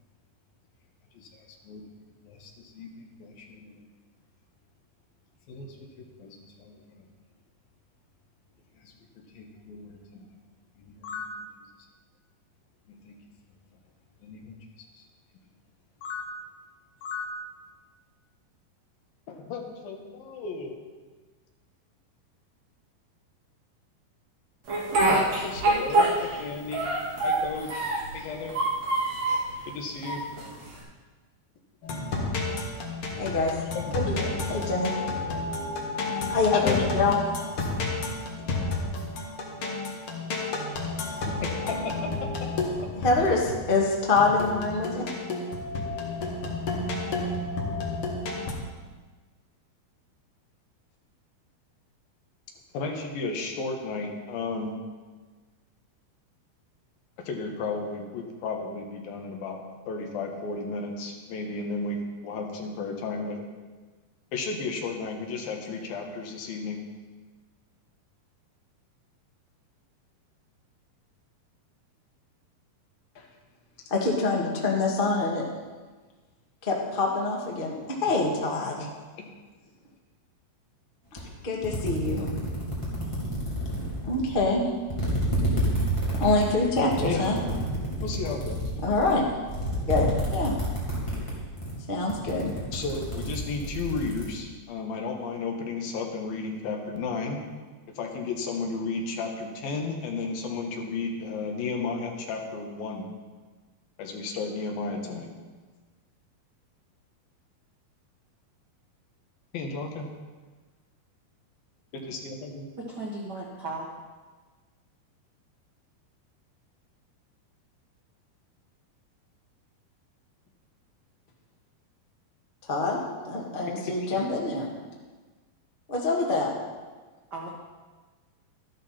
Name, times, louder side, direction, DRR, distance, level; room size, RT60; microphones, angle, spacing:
voice 1, 1.2-1.8 2.2-3.8 5.5-6.8 8.8-8.9 9.3-10.3 11.0-11.3 13.1-13.2 14.2-14.5 15.0-15.1 16.0-16.2 17.0-17.3 19.3-20.8 25.4-26.8 27.2-27.9 28.1-28.5 29.7-30.2 33.8-33.9 36.6-37.1 52.7-54.7 57.2-59.6 59.9-63.4 64.3-66.8 78.8-78.9 79.1-79.3 87.0-87.2 88.0-88.6 92.7-97.4 98.0-103.0 104.0-105.3 109.5-110.0 111.9-112.7 124.1-124.2, left 4 dB, 70° left, 2 dB, 3.1 m, -34 dB
Speech, 24.7-26.4 26.7-28.1 28.5-29.5 30.0-30.8, right 2 dB, 45° right, 3.4 m, -25 dB
sound 1, 31.8-48.5, left 3 dB, 50° left, 1.8 m, -31 dB
voice 2, 33.2-33.5 33.9-34.9 36.3-37.2 42.9-45.0 73.9-75.4 76.6-77.7 78.0-78.8 81.1-82.3 84.1-84.7 86.2-87.4 88.8-89.2 89.9-90.5 91.9-92.5 122.7-124.7 125.9-126.5, left 3 dB, 35° left, -2 dB, 0.8 m, -25 dB
sound 2, 81.2-81.3 81.6-84.5 84.9-91.3 91.6-91.8 92.1-94.3, equal, 10° left, 2.4 m, -30 dB
voice 3, 112.8-113.9 127.3-127.5, right 2 dB, 75° right, -3 dB, 0.9 m, -36 dB
13.0 x 11.5 x 4.4 m, 1.3 s
omnidirectional pair, 4.5 m